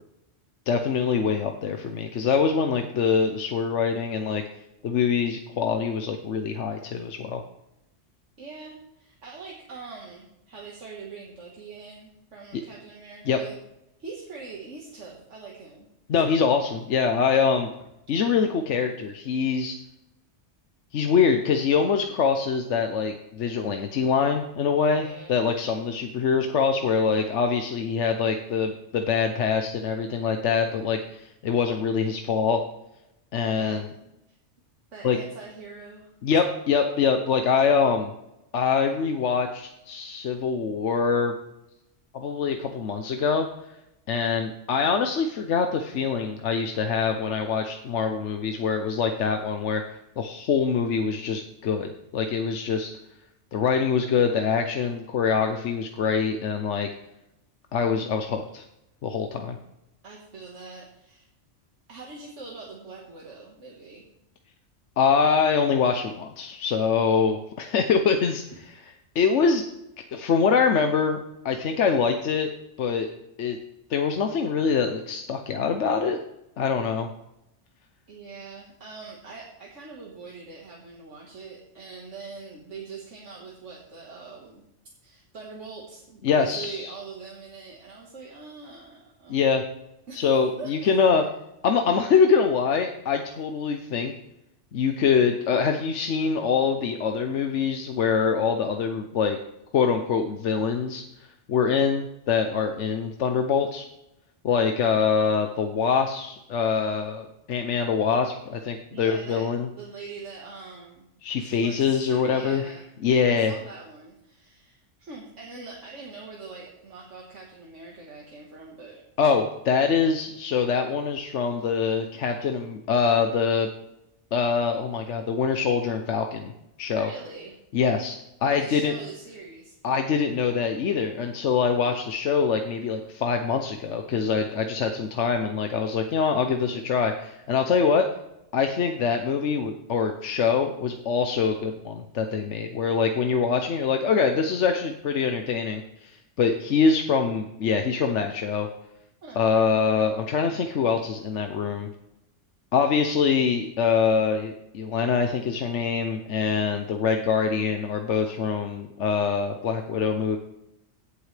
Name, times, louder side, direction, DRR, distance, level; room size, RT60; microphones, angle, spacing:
voice 1, 0.7-4.4 4.8-7.4 13.3-13.4 16.1-17.7 18.1-19.8 20.9-32.6 33.3-33.9 35.0-35.2 36.2-38.1 38.5-41.3 42.1-43.5 44.1-52.9 53.5-56.9 57.7-58.6 59.0-59.6 65.0-68.4 69.1-69.6 70.1-71.2 71.4-72.5 72.8-73.1 73.4-73.6 73.9-76.2 76.6-77.1 86.2-86.9 89.3-89.6 90.1-91.2 91.6-94.1 94.7-99.4 99.7-101.0 101.5-103.9 104.4-109.7 111.2-112.6 113.0-113.5 119.2-123.7 124.3-126.5 126.8-127.1 127.7-128.9 129.8-138.1 138.5-148.7 149.3-151.9 152.7-160.4, left 6 dB, 75° left, 5 dB, 1.1 m, -24 dB
voice 2, 8.4-13.6 14.0-15.9 24.9-25.4 33.5-34.1 34.9-36.1 60.0-61.3 61.9-64.0 78.1-84.6 85.0-89.4 90.1-90.9 108.9-109.5 109.8-111.1 111.4-119.0 127.0-127.5 128.4-129.9 131.8-132.0 149.2-149.4, right 4 dB, 80° right, -2 dB, 1.9 m, -43 dB
16.5 x 8.0 x 3.3 m, 0.86 s
omnidirectional pair, 1.2 m